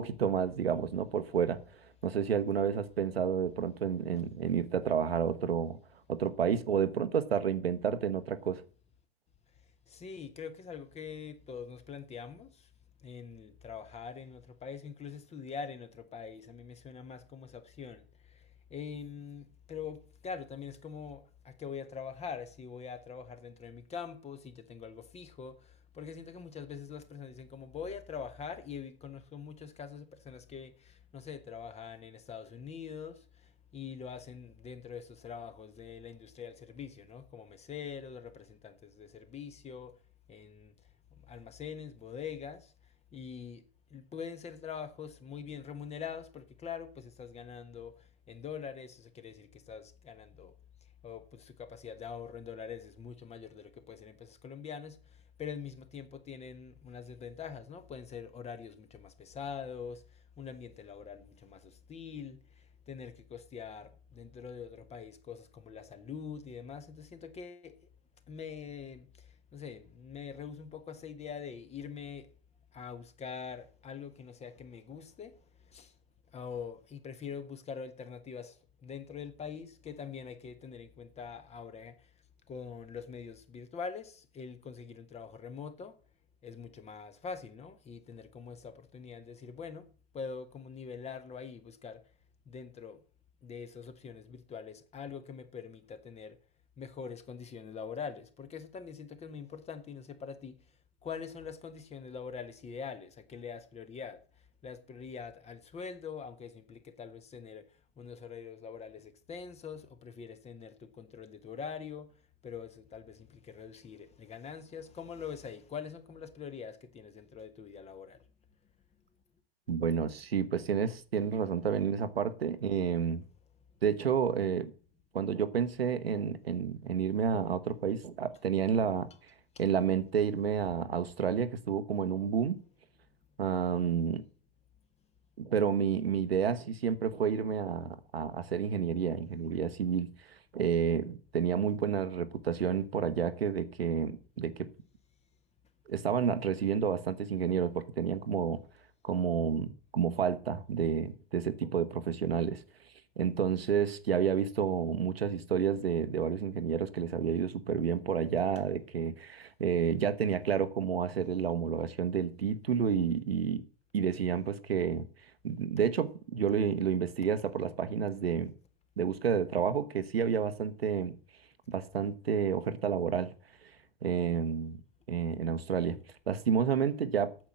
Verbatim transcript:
poquito más, digamos, ¿no? Por fuera. No sé si alguna vez has pensado de pronto en, en- en irte a trabajar a otro, otro país o de pronto hasta reinventarte en otra cosa. Sí, creo que es algo que todos nos planteamos, en trabajar en otro país o incluso estudiar en otro país. A mí me suena más como esa opción. Em, pero claro, también es como a qué voy a trabajar, si voy a trabajar dentro de mi campo, si ya tengo algo fijo, porque siento que muchas veces las personas dicen como voy a trabajar y he- conozco muchos casos de personas que, no sé, trabajan en Estados Unidos y lo hacen dentro de estos trabajos de la industria del servicio, ¿no? Como meseros, representantes de servicio, en almacenes, bodegas y pueden ser trabajos muy bien remunerados porque claro, pues estás ganando en dólares, eso quiere decir que estás ganando o pues tu capacidad de ahorro en dólares es mucho mayor de lo que puede ser en pesos colombianos, pero al mismo tiempo tienen unas desventajas, ¿no? Pueden ser horarios mucho más pesados, un ambiente laboral mucho más hostil, tener que costear dentro de otro país cosas como la salud y demás, entonces siento que me, no sé, me rehúso un poco a esa idea de irme a buscar algo que no sea que me guste o- y prefiero buscar alternativas dentro del país que también hay que tener en cuenta ahora con los medios virtuales, el conseguir un trabajo remoto es mucho más fácil, ¿no? Y tener como esta oportunidad de decir, bueno, puedo como nivelarlo ahí, buscar dentro de esas opciones virtuales algo que me permita tener mejores condiciones laborales, porque eso también siento que es muy importante y no sé para ti, ¿cuáles son las condiciones laborales ideales? ¿A qué le das prioridad? Le das prioridad al sueldo, aunque eso implique tal vez tener unos horarios laborales extensos, o prefieres tener tu control de tu horario, pero eso tal vez implique reducir ganancias. ¿Cómo lo ves ahí? ¿Cuáles son como las prioridades que tienes dentro de tu vida laboral? Bueno, sí, pues tienes, tienes razón también en esa parte. Em, de hecho, eh, cuando yo pensé en, en- en irme a, a otro país, ah, tenía en la, en la mente irme a Australia, que estuvo como en un boom. Am, pero mi, mi idea sí siempre fue irme a, a- a hacer ingeniería, ingeniería civil. Eh, tenía muy buena reputación por allá que de que, de que estaban recibiendo bastantes ingenieros porque tenían como, como, como falta de, de ese tipo de profesionales. Entonces ya había visto muchas historias de, de varios ingenieros que les había ido súper bien por allá, de que eh, ya tenía claro cómo hacer la homologación del título y, y- y decían pues que, de hecho yo lo, lo investigué hasta por las páginas de, de búsqueda de trabajo, que sí había bastante, bastante oferta laboral en, en- en Australia. Lastimosamente ya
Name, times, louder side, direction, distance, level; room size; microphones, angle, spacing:
voice 1, 0.0-1.6 2.0-5.8 6.1-8.6 119.7-123.2 123.8-124.7 125.1-129.1 129.6-132.6 133.4-134.2 135.4-140.1 140.5-144.7 145.9-148.6 149.0-152.6 153.2-163.6 163.9-165.1 165.4-168.5 169.0-171.2 171.7-173.3 174.0-174.8 175.1-176.0 176.3-177.3, right 7 dB, 75° right, 1.0 m, -30 dB
voice 2, 9.9-12.5 13.0-18.0 18.3-18.4 18.7-25.6 25.9-33.2 33.7-39.9 40.3-40.7 41.3-42.7 43.1-43.6 43.9-47.9 48.3-50.5 51.0-55.0 55.4-60.0 60.4-62.4 62.9-67.7 68.3-69.1 69.5-72.3 72.7-75.3 75.7-75.9 76.3-78.5 78.8-81.9 82.5-85.9 86.4-89.8 90.1-92.0 92.5-93.0 93.4-96.4 96.8-100.6 101.0-104.2 104.6-107.6 108.0-112.1 112.4-118.2, left 6 dB, 20° left, 1.3 m, -44 dB
8.8 x 7.2 x 7.2 m
figure-of-eight pair, 95°, 31 cm